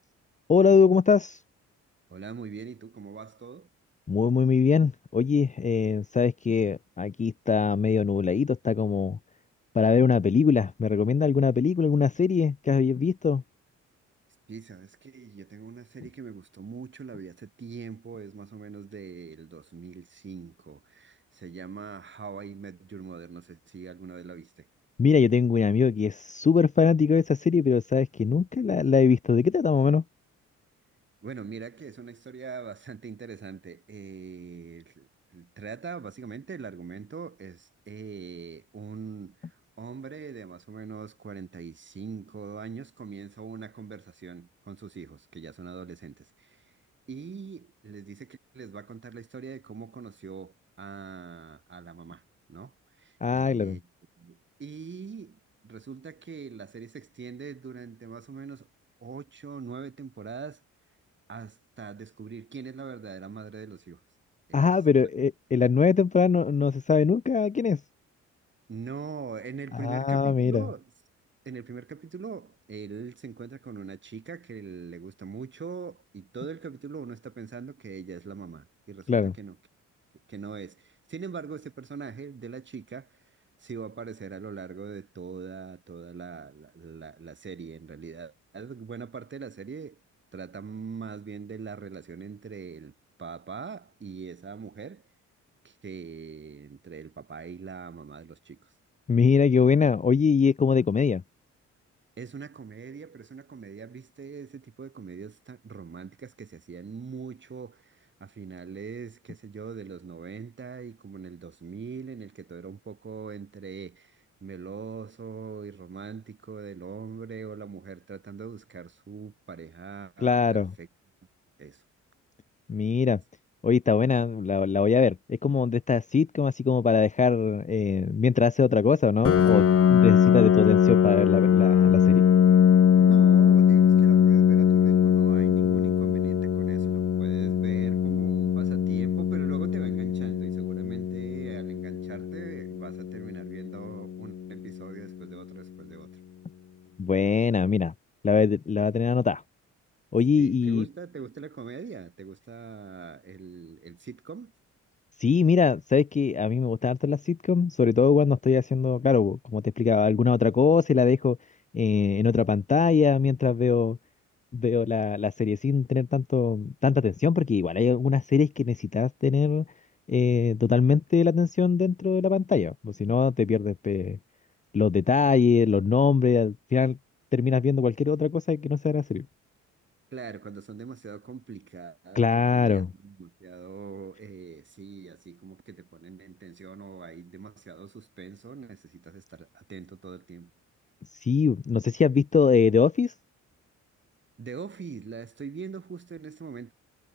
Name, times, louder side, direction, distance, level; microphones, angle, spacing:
voice 1, 0.5-1.4 4.1-9.2 9.7-13.4 25.0-30.0 53.2-53.8 64.5-67.8 69.7-70.6 79.1-79.3 99.1-101.2 120.2-120.7 122.7-123.2 123.6-132.2 147.0-147.9 148.2-149.4 150.1-150.8 155.2-161.4 161.7-164.0 164.5-169.6 170.1-174.2 174.7-177.0 177.3-179.3 182.2-182.9 191.2-193.1, left 6 dB, 25° left, 0.6 m, -23 dB
voice 2, 2.1-3.7 14.5-24.7 31.2-46.7 47.1-52.2 52.5-53.8 54.2-58.7 59.0-60.6 61.3-64.0 64.5-65.1 65.5-65.7 68.7-70.8 71.4-79.6 80.3-83.1 83.6-90.0 90.3-92.9 93.2-95.1 95.6-98.7 102.2-120.9 121.6-121.8 133.0-146.1 150.4-154.5 180.1-190.5 194.4-196.7, right 5 dB, 40° right, 5.8 m, -42 dB
Piano, 129.2-144.7, left 8 dB, 50° left, 1.7 m, -21 dB
cardioid pair, 90°, 30 cm